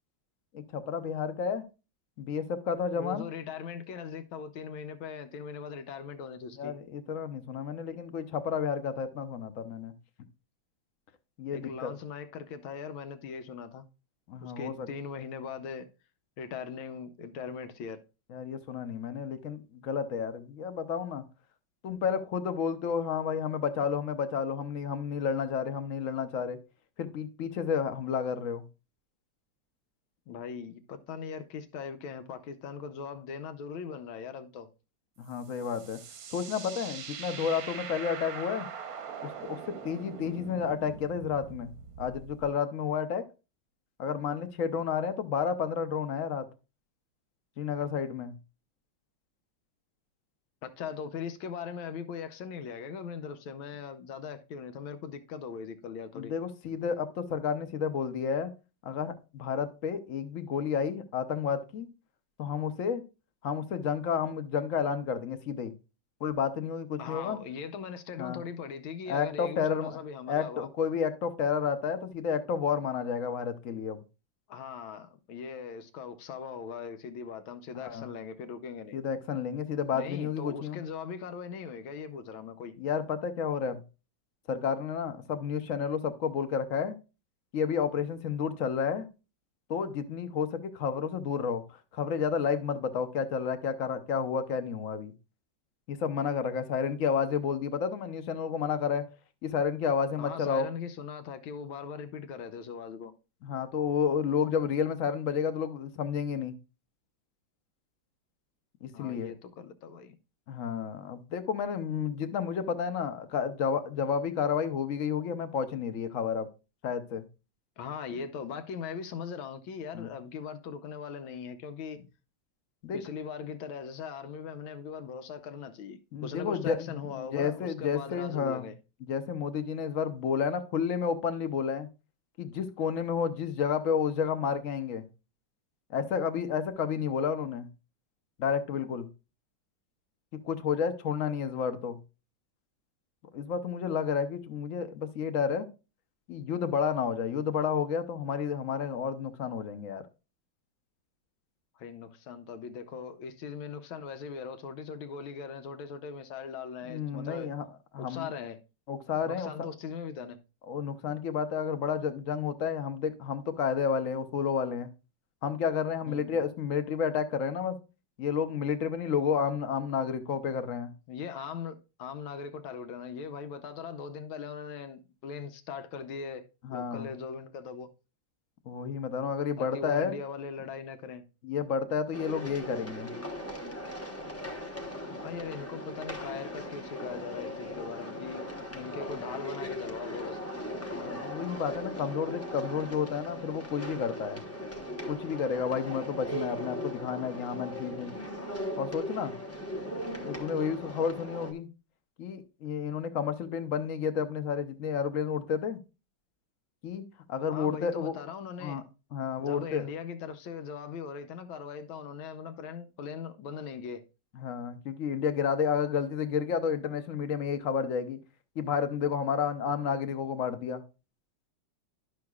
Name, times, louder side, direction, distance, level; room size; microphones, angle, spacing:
voice 1, 0.5-1.6 2.2-3.2 6.6-9.9 11.4-11.9 14.3-14.9 18.3-21.2 21.8-26.6 27.0-28.6 35.2-36.0 36.3-38.7 39.2-43.2 44.0-46.5 47.6-48.3 56.1-58.5 58.8-61.9 62.4-63.0 63.4-65.7 66.2-67.4 68.2-68.4 69.1-70.0 70.3-74.0 77.8-78.1 78.9-80.8 82.8-83.8 84.5-86.9 87.5-89.1 89.7-91.6 91.9-95.1 95.9-99.1 99.4-100.7 103.4-106.5 108.8-109.3 110.5-116.5 116.8-117.2 119.9-120.1 122.8-123.0 126.1-126.9 127.2-128.7 129.0-131.9 132.4-135.1 135.9-137.7 138.4-139.1 140.4-142.0 143.3-145.7 146.3-150.0 156.9-157.6 157.9-158.3 158.9-159.5 160.7-164.9 165.4-167.8 168.2-170.9 176.6-177.1 178.7-180.2 181.4-183.1 190.9-194.4 195.1-198.1 198.8-199.3 200.2-201.7 202.2-205.8 206.8-208.2 208.6-208.8 209.1-209.8 214.4-218.2 218.6-220.8, left 7 dB, 55° left, 0.9 m, -31 dB
voice 2, 2.9-6.7 11.5-13.9 14.4-15.9 16.4-18.0 30.3-34.7 50.6-56.3 67.0-70.7 74.5-79.0 79.9-82.7 100.2-103.1 108.9-110.2 117.8-122.0 122.9-128.7 151.8-157.5 158.0-158.6 159.2-160.4 166.1-166.4 171.1-176.5 176.7-177.9 179.6-181.2 185.2-188.5 188.7-190.4 207.5-208.8 209.4-214.0, left 6 dB, 90° left, 1.6 m, -40 dB
sound 1, 35.3-42.5, right 7 dB, 60° right, 1.1 m, -43 dB
sound 2, 182.1-201.5, equal, 20° left, 0.4 m, -38 dB
11.5 x 6.3 x 2.3 m
omnidirectional pair, 2.2 m